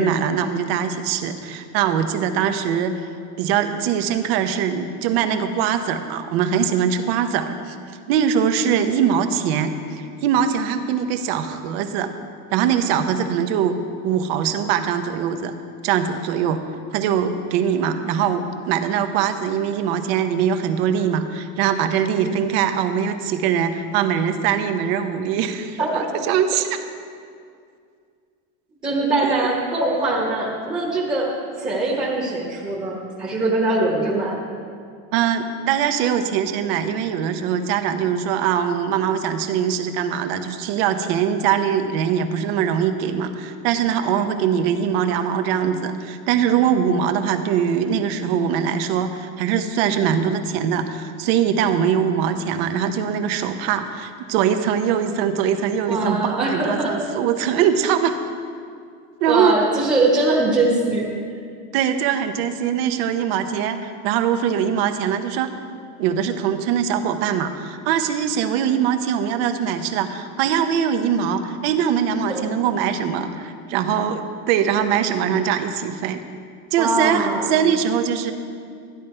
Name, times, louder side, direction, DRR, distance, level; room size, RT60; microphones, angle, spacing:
voice 1, 0.0-3.1 3.4-7.8 8.1-12.1 12.5-13.8 14.0-15.5 15.8-16.6 16.9-26.8 29.2-29.4 31.9-32.0 35.1-58.2 59.2-59.6 61.7-65.6 66.0-74.2 74.5-76.2 76.7-78.3, right 8 dB, 55° right, 8 dB, 0.8 m, -22 dB
voice 2, 25.8-26.2 28.8-31.3 31.6-34.4 50.0-50.3 55.9-57.1 59.2-61.1 72.3-72.4 76.8-77.5, right 2 dB, 10° right, -5 dB, 1.2 m, -22 dB
12.5 x 11.0 x 4.4 m, 2.3 s
cardioid pair, 175°, 36 cm